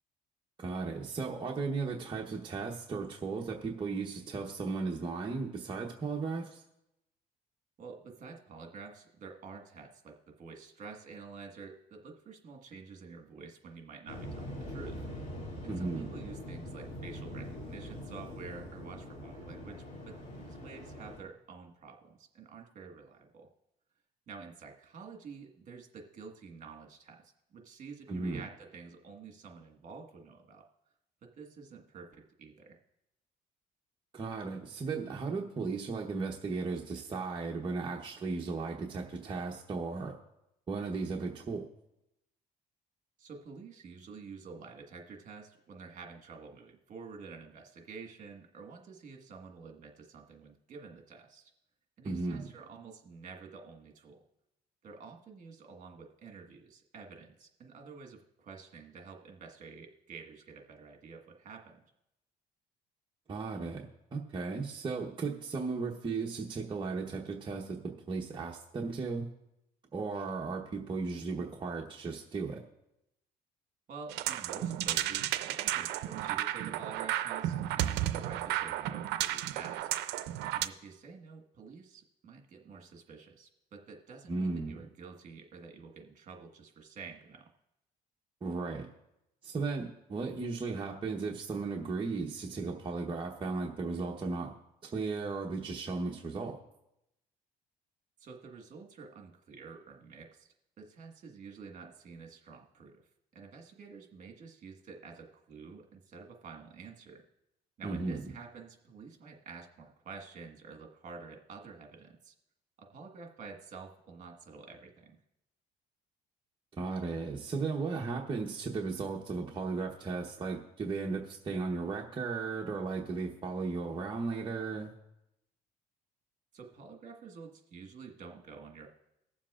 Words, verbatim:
Got it. So, are there any other types of tests or tools that people use to tell if someone is lying besides polygraphs? Well, besides polygraphs, there are tests like the voice stress analyzer that look for small changes in your voice when you might not be telling the truth. And some people Hmm. use things like facial recognition software or watch for body language, but these ways have their own problems and aren't very reliable. Now, in psychology, there's the guilty knowledge test, which sees if you Hmm. react to things only someone involved would know about. But this isn't perfect either. Got it. So then, how do police or like investigators decide when to actually use a lie detector test or one of these other tools? So, police usually use a lie detector test when they're having trouble moving forward in an investigation or want to see if someone will admit to something when given the test. And these tests are Hmm. almost never the only tool. They're often used along with interviews, evidence, and other ways of questioning to help investigators get a better idea of what happened. Got it. Okay. So, could someone refuse to take a lie detector test if the police ask them to? Or are people usually required to just do it? Well, in most places, someone can force you to take a polygraph test unless you try to say no before you ask. And if you say no, police might get more suspicious, but that doesn't mean that you are Hmm. guilty or that you will get in trouble just for saying no. Right. So then, what usually happens if someone agrees to take a polygraph and like the results are not clear or they just show mixed results? So if the results are unclear or mixed, the test is usually not seen as strong proof, and investigators may just use it as a clue instead of a final answer. Now, when this Hmm. happens, police might ask more questions or look harder at other evidence. A polygraph by itself will not settle everything. Got it. So then, what happens to the results of a polygraph test? Like, do they end up staying on your record, or like, do they follow you around later? So, polygraph results usually don't go on your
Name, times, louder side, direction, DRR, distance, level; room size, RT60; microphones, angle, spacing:
voice 1, 0.6-6.6 15.7-16.1 28.1-28.4 34.1-40.1 40.7-41.6 52.0-52.5 63.3-63.8 64.1-69.2 69.9-72.6 84.3-84.8 88.4-88.9 89.4-94.5 94.8-96.6 107.8-108.3 116.8-124.9, right 4 dB, 30° right, -1 dB, 0.9 m, -35 dB
voice 2, 7.8-15.0 15.6-23.5 24.3-27.2 27.5-30.7 31.2-32.8 43.2-51.5 52.0-54.2 54.8-61.8 73.9-79.9 80.5-87.5 98.2-103.0 103.3-107.2 107.8-112.3 112.8-115.2 126.5-128.9, right 5 dB, 50° right, 2 dB, 1.6 m, -49 dB
Waves surf, 14.1-21.2, equal, 45° left, 2.5 m, -43 dB
sound 1, 74.1-80.7, right 13 dB, 90° right, 0.5 m, -33 dB
20.5 x 7.3 x 2.5 m, 0.85 s
cardioid pair, 110°, 17 cm